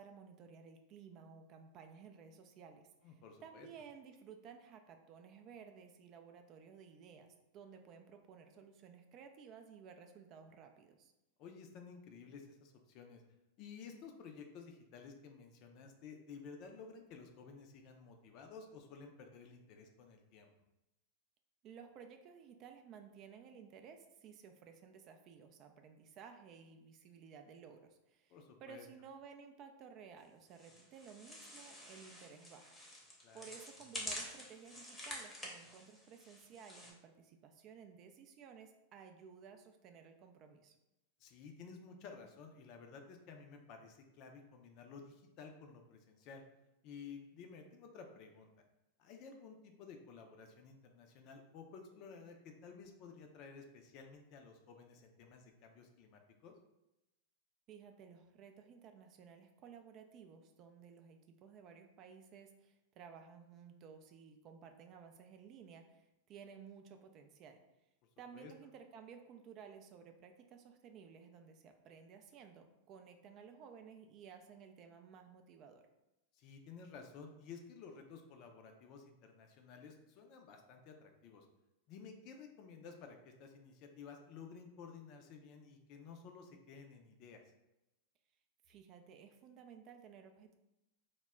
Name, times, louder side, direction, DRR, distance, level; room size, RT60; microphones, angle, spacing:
voice 1, 0.0-11.1 21.6-32.7 33.3-40.7 57.7-67.6 68.2-75.9 88.7-90.5, right 6 dB, 40° right, 5 dB, 0.3 m, -56 dB
voice 2, 3.0-3.7 11.4-13.2 13.6-20.5 28.3-28.9 33.2-33.4 41.2-46.4 46.8-48.5 49.0-56.6 68.3-68.5 76.3-81.5 81.9-87.4, left 5 dB, 45° left, 4 dB, 0.4 m, -54 dB
sound 1, 30.5-36.9, left 1 dB, 15° left, 0.7 m, -49 dB
2.1 x 2.0 x 3.4 m, 0.92 s
hypercardioid pair, 95°, 0 cm